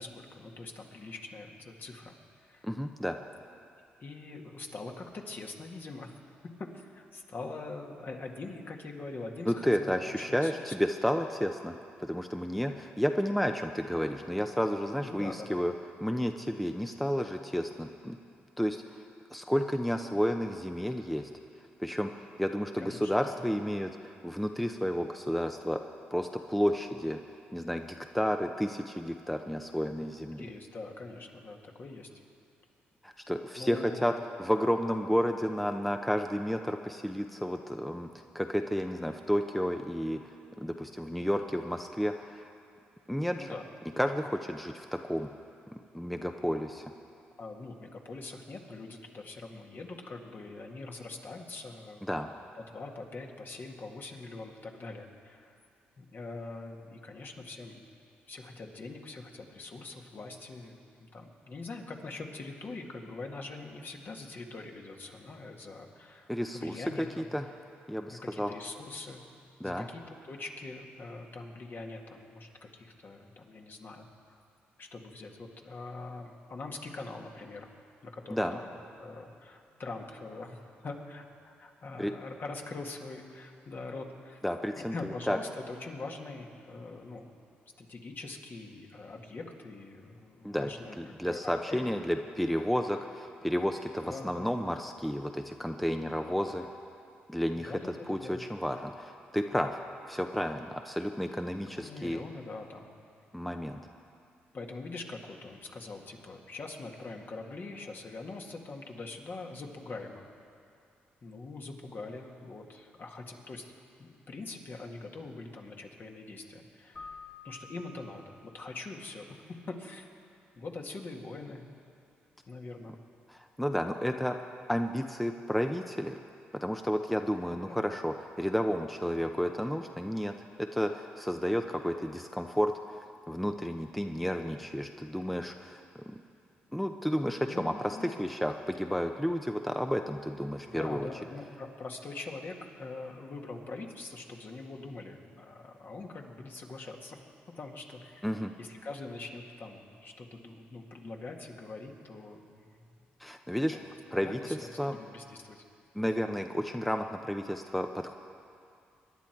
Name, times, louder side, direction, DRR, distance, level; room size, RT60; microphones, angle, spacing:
voice 1, 0.0-2.2 2.4-2.7 4.0-6.2 6.6-10.7 15.0-15.6 22.8-23.5 30.4-32.1 33.6-34.2 43.4-43.6 47.4-52.1 52.5-55.6 56.0-57.9 58.3-67.3 68.1-69.2 69.6-74.4 74.8-77.7 78.0-84.4 84.8-87.3 87.8-91.9 94.1-94.5 97.6-98.4 101.8-102.9 104.5-110.3 111.2-113.7 114.0-117.2 117.4-120.1 120.6-121.7 122.5-123.0 127.5-127.8 137.4-138.1 140.7-147.2 147.5-148.2 148.6-152.8 153.7-153.9 154.1-155.6, left 3 dB, 50° left, 1 dB, 1.9 m, -43 dB
voice 2, 2.6-3.2 9.5-15.7 16.0-18.2 18.6-19.0 19.3-21.3 21.8-22.1 22.4-25.8 26.1-27.2 27.5-30.4 33.0-34.1 34.4-38.1 38.3-40.2 40.6-42.5 43.1-43.5 44.0-45.3 45.7-46.9 52.0-52.3 66.3-67.5 67.9-68.5 69.6-69.9 78.3-78.6 82.0-82.1 84.4-85.4 90.4-90.7 91.0-96.7 97.3-97.7 98.1-99.8 100.1-102.2 103.3-103.8 123.3-124.4 124.7-126.2 126.5-133.0 133.3-136.2 136.7-141.1 148.2-148.5 153.2-153.8 154.1-155.0 155.9-158.2, equal, ahead, 5 dB, 0.8 m, -31 dB
Keyboard (musical), 116.9-118.8, left 4 dB, 35° left, 2.3 m, -49 dB
23.5 x 10.5 x 4.6 m, 2.4 s
supercardioid pair, 55°, 4 cm